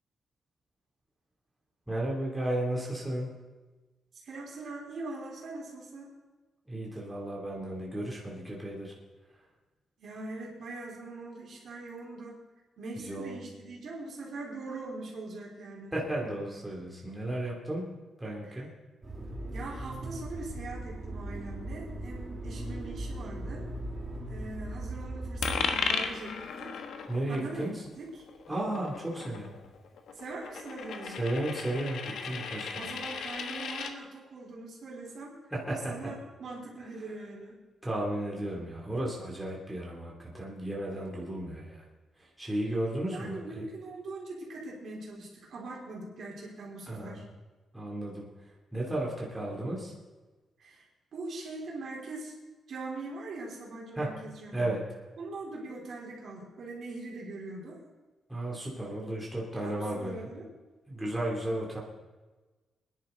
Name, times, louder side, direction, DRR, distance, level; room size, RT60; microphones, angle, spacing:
voice 1, 1.9-3.3 6.7-8.9 13.0-13.4 15.9-17.9 18.2-18.7 27.1-27.8 28.5-29.6 31.0-32.8 35.5-36.1 37.8-41.9 42.2-43.6 46.9-47.3 47.7-49.9 53.9-54.1 54.5-54.8 58.3-60.3 60.9-61.8, right 1 dB, 5° right, -4 dB, 2.9 m, -34 dB
voice 2, 4.1-6.1 10.0-12.4 12.8-15.9 19.5-23.6 24.3-26.7 27.3-27.7 28.0-28.1 30.2-31.2 32.7-35.4 35.7-37.6 43.1-47.2 50.6-50.8 51.1-52.3 52.7-54.8 55.2-57.8 59.5-60.4, right 2 dB, 55° right, -2 dB, 3.7 m, -42 dB
Motor vehicle (road), 19.0-25.7, right 1 dB, 30° right, 2.6 m, -38 dB
Coin (dropping), 25.4-33.9, left 5 dB, 75° left, 1.2 m, -36 dB
25.0 x 10.5 x 3.9 m, 1.2 s
wide cardioid pair, 150°, 0 cm